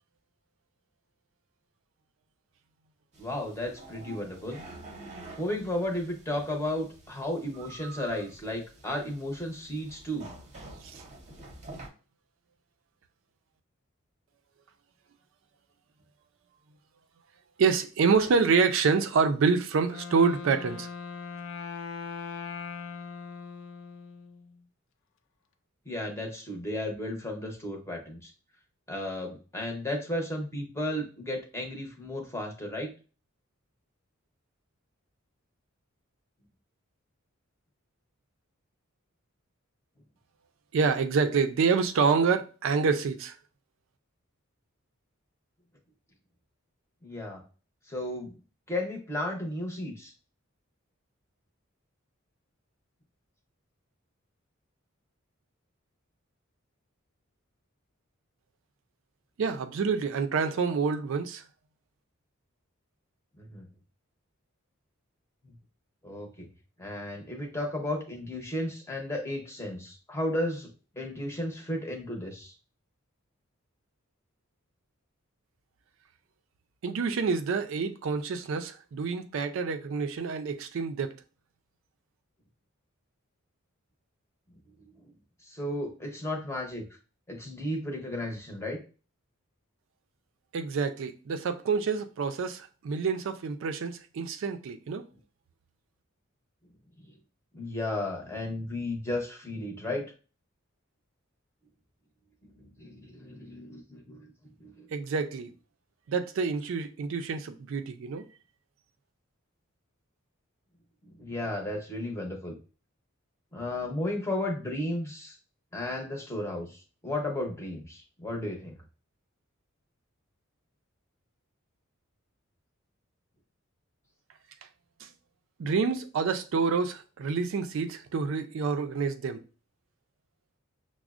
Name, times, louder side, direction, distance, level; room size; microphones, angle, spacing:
sound 1, 3.1-11.9, right 2 dB, 35° right, 0.7 m, -48 dB
voice 1, 3.2-4.6 5.4-10.3 25.9-28.3 28.9-32.9 47.0-47.4 47.9-48.3 48.7-50.1 63.4-63.7 65.4-65.5 66.0-66.5 66.8-70.7 71.0-72.5 85.5-86.9 87.3-88.8 97.0-97.1 97.5-100.1 102.6-104.3 104.6-104.9 111.2-112.6 113.5-115.4 115.7-118.8, left 1 dB, 15° left, 0.7 m, -34 dB
voice 2, 17.6-20.9 40.7-43.3 59.4-61.4 76.8-81.1 90.5-95.0 104.9-105.5 106.1-108.2 125.0-125.1 125.6-129.4, right 5 dB, 65° right, 0.4 m, -27 dB
Wind instrument woodwind instrument, 19.7-24.6, left 5 dB, 65° left, 0.4 m, -40 dB
5.9 x 2.0 x 2.4 m
head